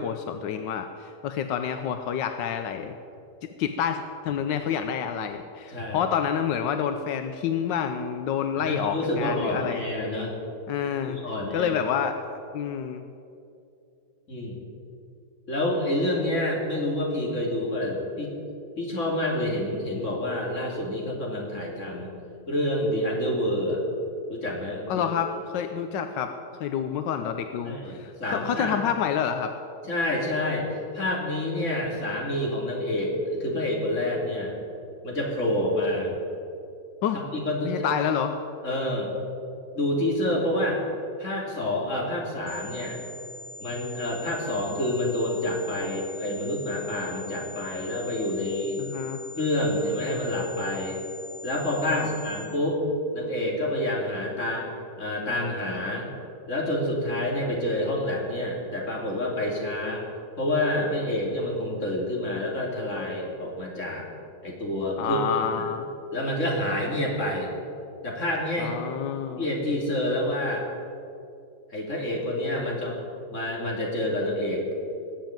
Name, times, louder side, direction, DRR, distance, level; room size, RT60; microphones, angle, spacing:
voice 1, 0.0-2.9 3.6-4.0 4.2-9.8 10.7-11.2 11.5-12.2 12.5-13.0 24.9-26.3 26.6-29.5 37.0-37.2 37.6-38.3 48.8-49.2 51.9-52.1 65.0-65.8 68.6-69.5, left 8 dB, 85° left, 7 dB, 1.4 m, -28 dB
voice 2, 5.7-6.1 8.6-10.3 11.0-11.7 14.3-14.6 15.5-18.3 18.8-22.1 22.5-23.8 24.3-25.1 27.6-28.8 29.8-34.5 35.0-36.1 37.3-37.9 38.6-39.1 39.7-40.8 41.2-43.0 43.6-48.8 49.3-51.0 51.4-52.8 53.1-54.7 55.0-56.1 56.5-60.0 60.4-64.1 64.4-65.7 66.1-67.5 68.0-68.7 69.4-70.7 71.7-73.0 73.3-74.7, left 1 dB, 40° left, -2 dB, 3.5 m, -28 dB
sound 1, 42.5-52.5, left 1 dB, 60° right, 2.4 m, -43 dB
20.0 x 7.7 x 9.0 m, 2.6 s
omnidirectional pair, 1.9 m